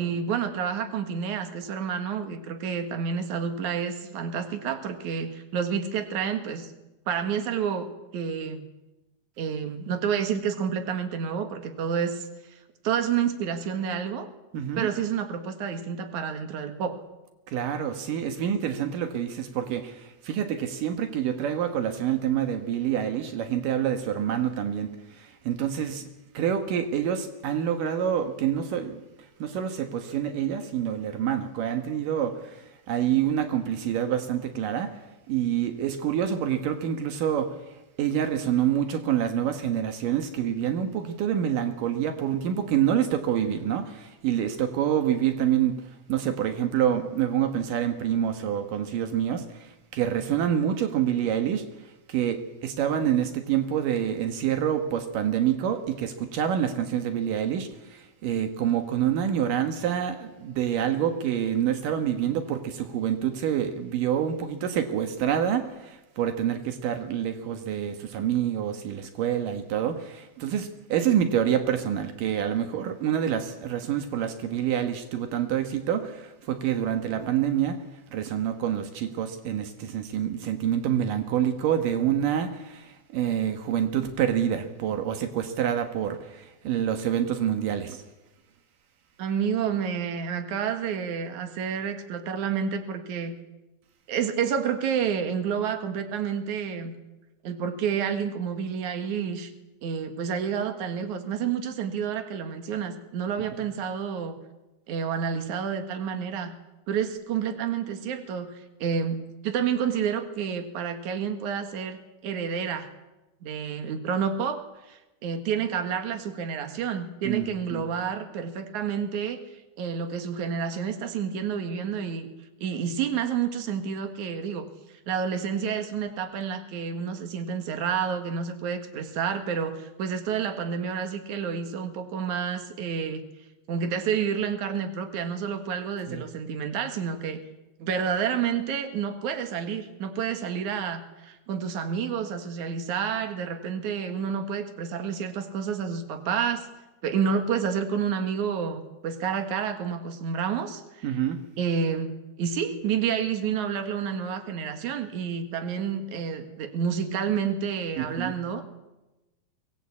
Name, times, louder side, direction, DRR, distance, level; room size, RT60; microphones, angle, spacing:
voice 1, 0.0-6.7 7.1-7.9 8.1-8.6 9.4-12.6 12.8-14.3 14.8-17.0 89.2-93.3 94.1-96.9 97.4-99.5 99.8-104.3 104.9-106.5 106.9-112.9 113.4-114.6 114.9-119.4 119.8-122.3 122.6-124.7 125.1-133.2 133.7-137.4 137.8-146.7 147.0-151.1 151.6-158.6, right 7 dB, 65° right, 7 dB, 3.1 m, -29 dB
voice 2, 14.5-14.9 17.5-26.1 26.3-35.0 35.3-45.8 46.1-77.8 78.1-88.0 117.2-117.8 136.1-136.2 151.0-151.4 158.0-158.3, right 9 dB, 80° right, 7 dB, 3.0 m, -27 dB
23.5 x 19.0 x 8.5 m, 1.0 s
omnidirectional pair, 3.7 m